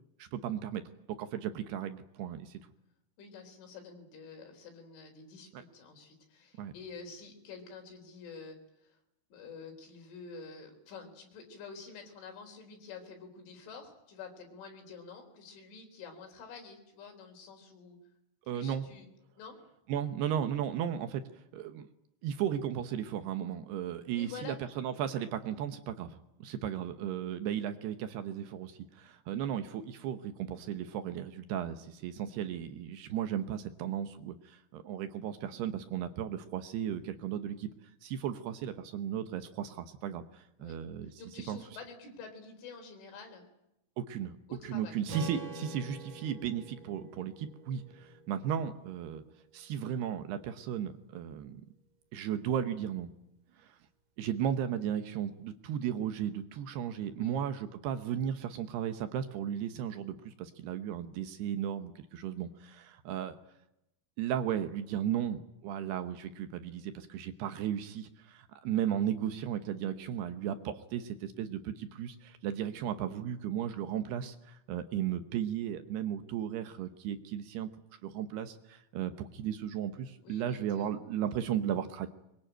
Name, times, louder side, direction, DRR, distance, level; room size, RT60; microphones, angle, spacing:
voice 1, 0.2-0.8 1.1-2.6 5.5-5.6 6.6-6.7 18.5-18.8 19.9-21.9 22.2-37.7 38.0-41.2 41.5-41.6 44.0-49.2 49.5-51.6 52.1-53.1 53.6-53.8 54.2-63.4 64.2-77.7 78.0-82.1, right 9 dB, 70° right, 9 dB, 2.8 m, -35 dB
voice 2, 3.2-9.0 9.3-18.0 18.5-19.1 19.4-19.6 24.1-24.7 40.6-40.7 41.2-43.5 44.5-45.0 57.2-57.4 80.2-80.9, left 5 dB, 80° left, 4 dB, 6.5 m, -48 dB
Strum, 45.1-49.3, right 1 dB, 55° right, 5.6 m, -46 dB
23.5 x 22.5 x 9.1 m, 0.85 s
omnidirectional pair, 5.5 m